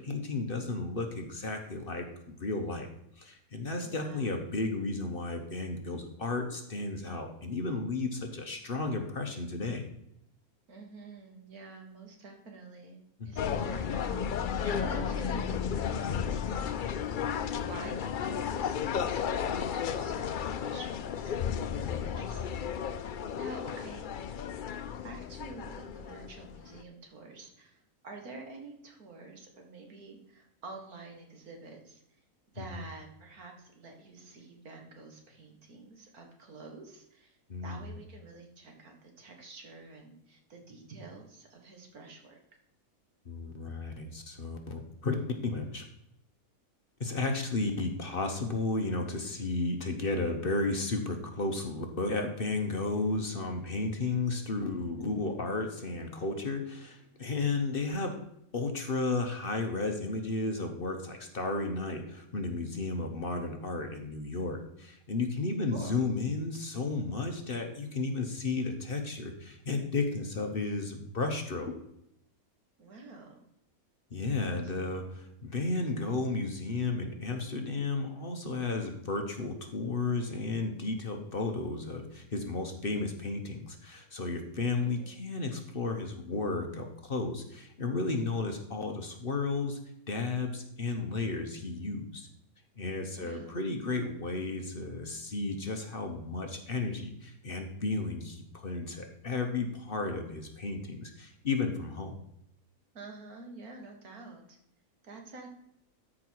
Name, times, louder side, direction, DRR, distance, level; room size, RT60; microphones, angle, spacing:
voice 1, 0.0-2.9 3.2-9.9 13.2-13.6 21.7-22.1 32.6-32.7 37.5-37.9 43.2-45.1 45.4-45.9 47.0-58.2 58.5-71.7 74.1-89.8 90.1-92.3 92.8-102.1, left 3 dB, 40° left, 4 dB, 1.2 m, -33 dB
voice 2, 3.8-4.3 10.7-13.0 13.2-17.0 17.5-21.4 22.0-22.7 23.1-24.1 25.0-27.8 28.0-32.0 32.5-37.4 37.6-42.4 55.0-55.4 65.7-66.0 72.8-73.4 74.6-74.7 84.8-85.2 93.2-93.6 102.9-104.6 105.0-105.5, right 3 dB, 85° right, 2 dB, 2.2 m, -48 dB
sound 1, 13.4-26.8, left 7 dB, 85° left, 0.4 m, -33 dB
12.5 x 5.4 x 4.7 m, 0.77 s
omnidirectional pair, 1.5 m